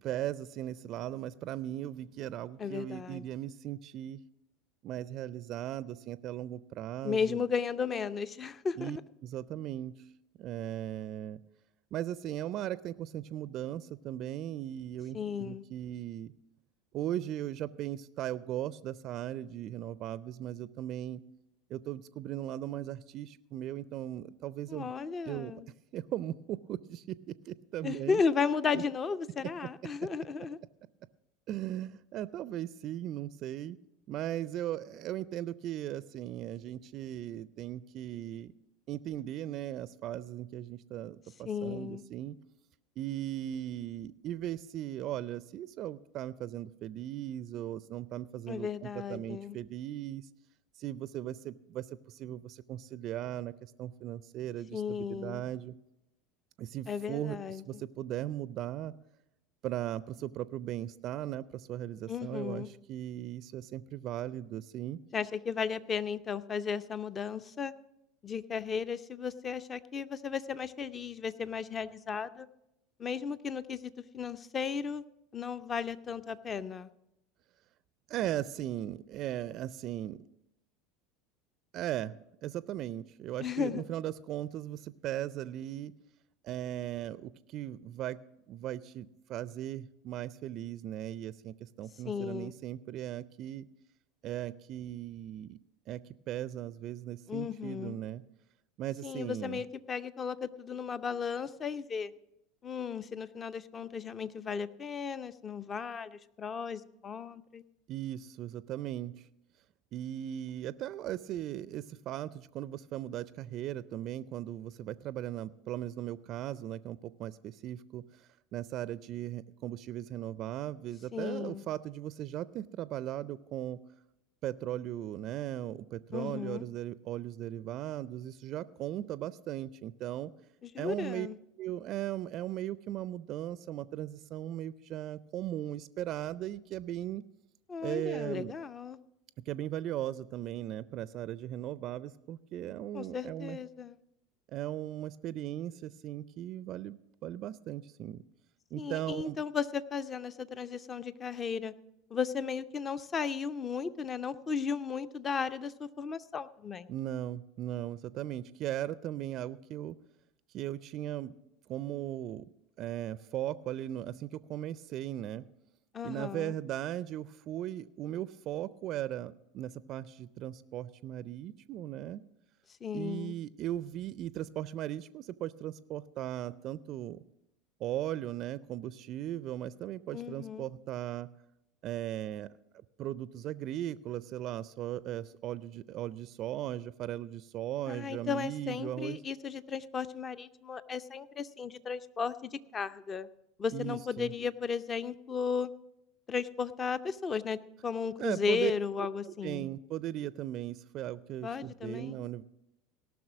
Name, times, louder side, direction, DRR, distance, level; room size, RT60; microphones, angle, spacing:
voice 1, 0.0-4.2 4.8-7.4 8.8-10.0 10.4-11.4 11.9-16.3 16.9-21.2 21.7-24.9 25.2-25.6 25.9-28.2 28.7-28.8 31.5-33.8 34.1-38.5 38.9-42.4 43.0-50.2 50.8-55.7 56.6-58.9 59.6-65.0 78.1-80.2 81.7-85.9 86.4-88.2 88.5-93.7 94.2-95.6 95.9-98.2 98.8-99.6 107.9-109.3 109.9-118.0 118.5-123.8 124.4-130.3 130.8-131.3 131.6-137.2 137.8-138.5 139.4-143.6 144.5-148.2 148.7-149.4 156.9-160.0 160.5-161.3 161.7-162.4 162.8-165.4 166.0-172.2 172.9-177.2 177.8-181.3 181.8-182.5 183.0-189.2 193.7-194.3 198.2-198.7 199.2-202.4, right 12 dB, 50° right, 17 dB, 0.4 m, -38 dB
voice 2, 2.6-3.2 7.0-9.0 15.1-15.6 24.7-25.7 27.8-30.6 41.5-42.0 48.5-49.6 54.7-55.4 56.9-57.6 62.1-62.7 65.1-67.7 68.2-72.5 73.0-75.0 75.3-76.9 83.4-83.9 92.0-92.5 97.3-98.0 99.0-102.1 102.6-107.6 121.1-121.6 126.1-126.6 130.6-131.4 137.7-139.0 142.9-144.0 148.8-151.7 152.1-156.9 165.9-166.6 172.8-173.3 180.1-180.7 187.9-193.3 193.6-195.7 196.3-199.6 201.4-202.1, left 6 dB, 30° left, 14 dB, 0.6 m, -35 dB
17.5 x 6.1 x 6.1 m, 0.85 s
hypercardioid pair, 80°, 0 cm